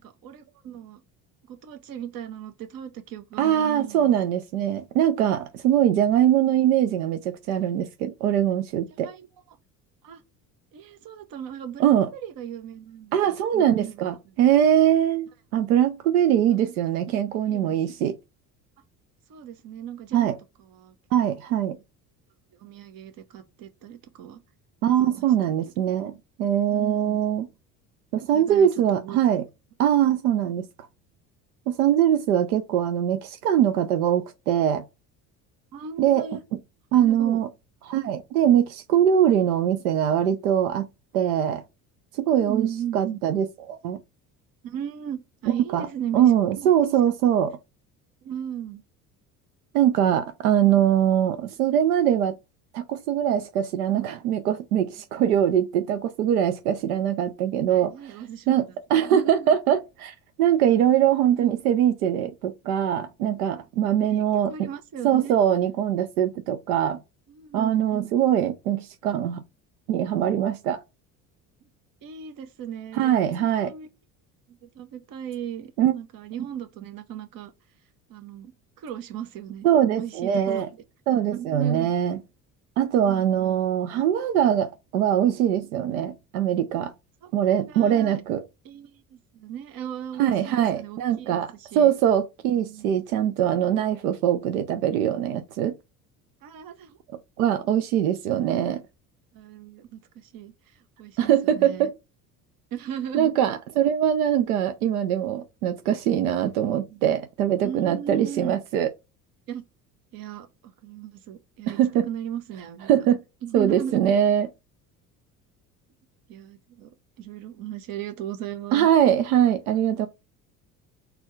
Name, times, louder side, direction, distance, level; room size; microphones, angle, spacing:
voice 1, 0.2-1.0 1.5-4.1 9.0-9.6 10.0-10.2 10.7-13.4 13.8-14.1 16.5-16.6 17.5-18.0 19.3-20.3 20.7-20.9 22.6-24.4 25.0-25.3 26.7-27.2 28.3-29.4 35.7-36.4 36.9-37.4 42.3-43.2 44.6-46.3 46.6-46.7 48.2-48.8 57.7-58.5 59.0-59.5 61.3-61.5 63.6-63.7 64.0-65.3 67.3-68.1 71.6-71.7 72.0-73.9 74.5-77.5 78.1-79.7 80.0-80.6 81.3-81.9 87.2-88.2 88.6-92.0 92.6-92.9 96.4-97.0 99.3-101.9 102.7-103.3 106.7-107.0 107.6-108.6 109.5-109.6 110.1-112.9 113.4-114.0 116.3-118.9, right 9 dB, 50° right, 0.9 m, -37 dB
voice 2, 3.4-9.1 11.8-12.1 13.1-18.2 20.1-20.4 21.1-21.8 24.8-26.1 26.4-27.5 28.1-29.4 29.8-30.7 31.7-34.8 36.0-36.3 36.9-37.5 37.9-40.9 41.1-41.6 42.1-42.7 42.9-44.0 45.7-45.9 46.1-47.6 49.7-52.3 52.7-58.1 58.5-58.6 58.9-64.7 65.0-67.0 67.5-69.4 69.9-70.8 72.9-73.7 75.8-75.9 79.6-80.7 81.1-82.2 82.8-86.9 87.3-88.4 90.2-95.7 97.4-98.8 101.2-101.9 103.1-108.9 111.7-112.0 112.9-113.2 113.5-114.5 118.7-120.1, right 10 dB, 80° right, 0.6 m, -22 dB
4.1 x 2.3 x 4.5 m
hypercardioid pair, 60°, 44 cm